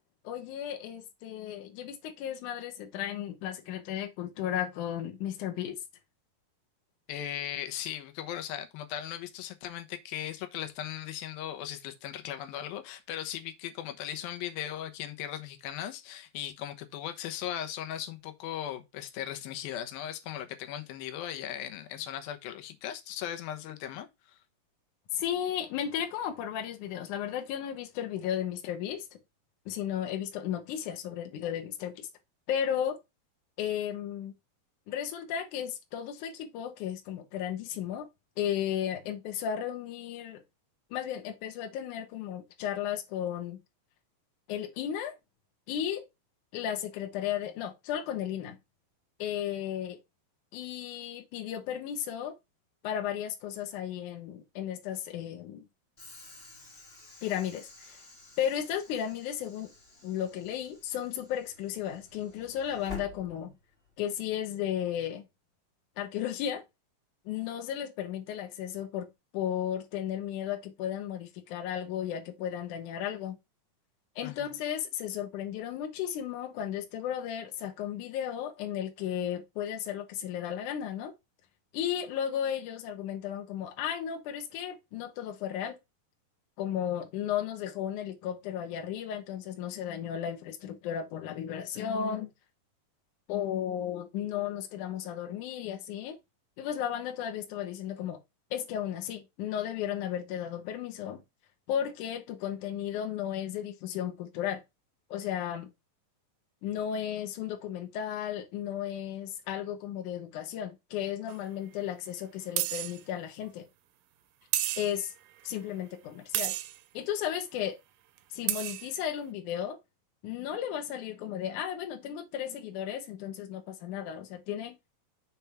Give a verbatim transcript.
Oye, este, ¿ya viste qué desmadre se traen la Secretaría de Cultura con míster Beast? Eh, sí, que bueno, o sea, como tal, no he visto exactamente qué es lo que le están diciendo o si le están reclamando algo, pero sí vi que como tal hizo un video aquí en tierras mexicanas y como que tuvo acceso a zonas un poco, este, restringidas, ¿no? Es como lo que tengo entendido allá en, en zonas arqueológicas. ¿Tú sabes más del tema? Sí, me enteré como por varios videos. La verdad, yo no he visto el video de míster Beast, sino he visto noticias sobre el video de míster Beast. Pero em, resulta que es todo su equipo, que es como grandísimo, eh, empezó a reunir, más bien empezó a tener como charlas con el I N A y la Secretaría de, no, solo con el I N A. eh, y pidió permiso para varias cosas ahí en, en estas eh, pirámides. Pero estas pirámides, según lo que leí, son súper exclusivas, que incluso la banda como que sí es de arqueología, no se les permite el acceso por, por tener miedo a que puedan modificar algo y a que puedan dañar algo. Ajá. Entonces se sorprendieron muchísimo cuando este brother saca un video en el que puede hacer lo que se le da la gana, ¿no? Y luego ellos argumentaban como, ay, no, pero es que no todo fue real, como no nos dejó un helicóptero allá arriba, entonces no se dañó la infraestructura por la vibración, o no nos quedamos a dormir y así. Y pues la banda todavía estaba diciendo como, es que aún así, no debieron haberte dado permiso porque tu contenido no es de difusión cultural. O sea, no es un documental, no es algo como de educación, que es normalmente el acceso que se le permite a la gente. Es simplemente comercial. Y tú sabes que si monetiza él un video, no le va a salir como de, ah, bueno, tengo tres seguidores, entonces no pasa nada. O sea, tiene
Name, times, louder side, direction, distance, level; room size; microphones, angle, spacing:
voice 1, 0.2-5.8 25.1-29.2 29.7-32.1 32.5-33.0 33.6-34.3 34.9-38.1 38.4-40.4 40.9-43.6 44.5-45.2 45.7-46.0 46.5-48.6 49.2-50.0 50.5-52.3 52.8-55.6 57.2-58.0 58.4-59.7 60.0-63.5 64.0-65.2 66.0-66.6 67.3-69.1 69.3-73.4 74.2-81.1 81.7-85.8 86.6-92.3 93.3-96.2 96.6-98.2 98.5-101.2 101.7-104.6 105.1-105.7 106.6-113.7 114.8-115.1 115.4-116.6 116.9-117.8 118.3-119.8 120.2-124.8, left 10 dB, 65° left, 2.5 m, -34 dB
voice 2, 7.1-24.4 74.2-74.5, left 11 dB, 85° left, 2.8 m, -38 dB
Train / Sliding door, 56.0-63.9, left 3 dB, 25° left, 1.4 m, -50 dB
Sword hits, 111.3-111.4 112.6-113.0 114.5-115.1 116.3-116.8 118.2-118.3 118.5-118.9, right 14 dB, 75° right, 2.1 m, -31 dB
7.0 x 3.4 x 5.7 m
omnidirectional pair, 4.1 m